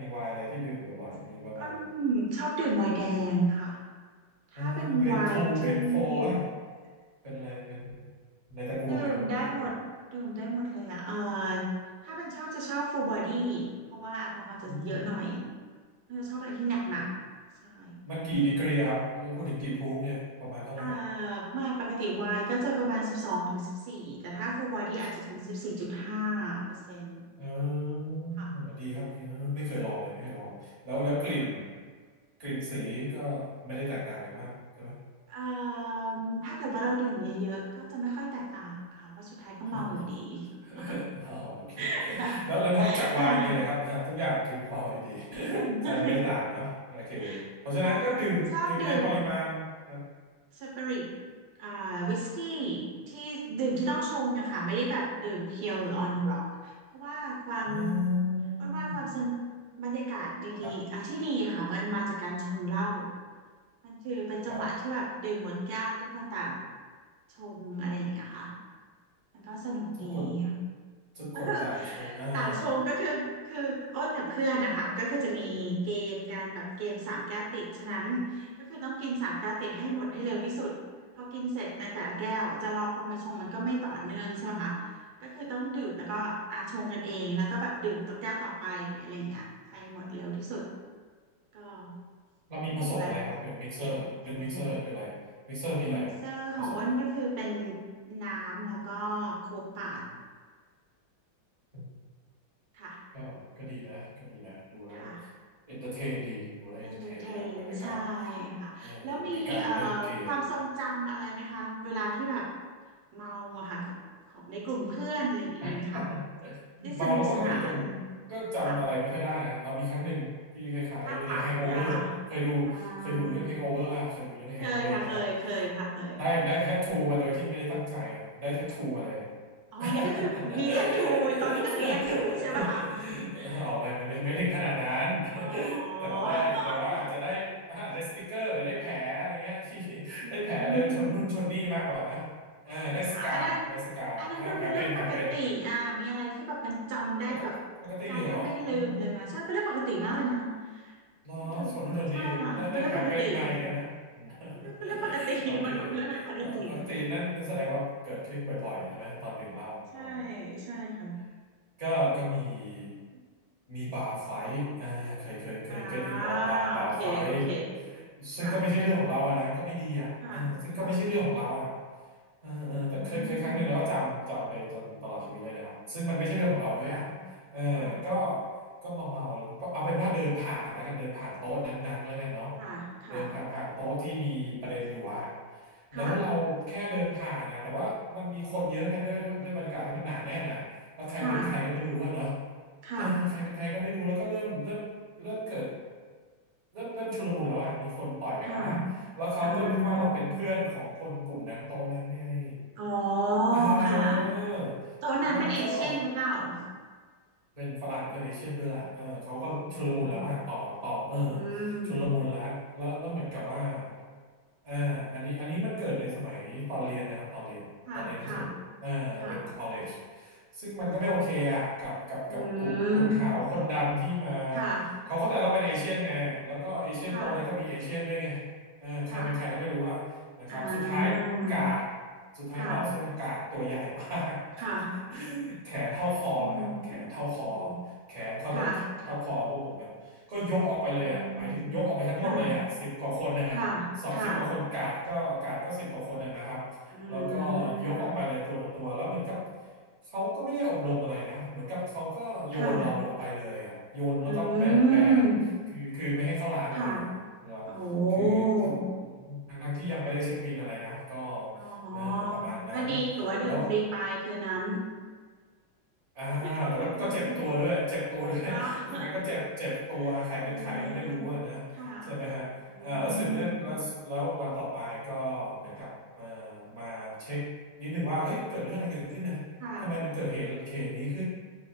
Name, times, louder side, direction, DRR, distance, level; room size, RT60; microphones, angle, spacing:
voice 1, 0.0-1.8 4.5-6.4 7.2-8.1 8.5-9.2 9.5-9.6 14.6-15.0 18.0-20.9 27.4-31.7 32.4-34.9 39.7-39.8 40.6-50.0 57.6-59.0 60.6-60.7 64.5-64.6 70.1-70.3 71.1-72.6 92.5-95.1 95.5-96.1 96.6-96.9 101.7-101.8 103.1-105.1 105.7-108.0 108.8-110.3 115.6-117.8 118.3-122.0 122.3-125.2 126.2-129.2 129.8-142.2 142.6-145.3 147.3-147.5 147.8-149.2 151.2-156.0 156.4-160.3 161.8-162.9 163.7-167.5 168.2-171.7 172.4-178.4 178.8-182.6 183.1-185.3 185.9-190.6 191.0-192.4 192.9-194.8 195.2-195.7 196.7-198.8 199.2-202.6 203.5-204.9 205.2-206.0 207.6-211.5 211.9-213.9 214.6-217.6 217.9-218.5 218.8-224.6 225.1-228.5 228.8-231.2 231.5-231.8 232.3-234.4 235.1-237.7 238.1-238.7 239.0-243.6 244.0-246.7 247.1-249.4 250.1-255.2 255.7-257.0 257.4-257.7 258.1-258.7 259.3-263.0 263.5-263.7 266.1-271.6 272.1-272.5 272.8-275.9 276.2-277.5 277.8-279.4 279.8-281.2, equal, 40° right, -9 dB, 1.5 m, -32 dB
voice 2, 1.6-3.8 4.5-6.2 8.9-9.7 10.1-11.6 12.0-15.4 16.1-17.1 17.6-18.0 20.8-27.3 28.4-28.5 35.3-40.5 40.8-41.0 41.8-42.4 42.8-43.5 45.5-46.2 47.2-47.4 47.8-49.2 50.5-51.1 51.6-57.9 58.6-59.4 59.8-63.1 63.8-66.6 67.3-68.5 69.3-70.5 71.3-80.7 81.2-84.8 85.2-90.7 91.5-91.9 92.8-93.2 93.8-93.9 94.3-94.7 95.9-97.8 98.1-100.0 102.8-103.0 104.9-105.2 106.8-112.5 113.1-113.9 114.3-116.0 116.8-117.9 118.6-118.8 121.1-122.0 122.7-123.4 124.6-126.2 129.7-132.9 133.3-133.7 135.3-137.0 140.2-141.2 142.8-143.6 144.2-147.6 148.1-151.0 151.4-151.8 152.1-153.5 154.6-157.0 159.9-161.2 164.4-164.5 165.7-167.7 168.4-168.6 170.2-171.0 172.6-173.7 177.0-177.1 177.8-178.0 182.6-183.3 185.9-186.2 191.2-191.5 192.8-193.2 198.5-198.8 199.4-200.0 202.8-204.2 205.0-206.6 209.5-209.7 210.0-210.2 211.1-211.9 217.9-218.5 219.2-219.4 222.3-223.2 224.5-224.9 227.1-227.4 229.1-229.3 230.5-231.5 232.5-232.9 234.6-235.0 236.4-237.1 237.4-237.8 238.5-238.8 240.8-241.6 242.2-242.5 243.5-243.9 244.1-244.4 246.9-248.2 252.5-252.9 254.2-255.4 256.7-257.0 257.7-258.8 261.6-262.5 262.7-264.8 266.3-267.4 268.5-269.1 270.5-271.2 271.8-272.1 272.7-273.6 279.6-279.9, right 2 dB, 90° right, -3 dB, 0.8 m, -32 dB
6.0 x 2.1 x 2.2 m, 1.5 s
omnidirectional pair, 2.3 m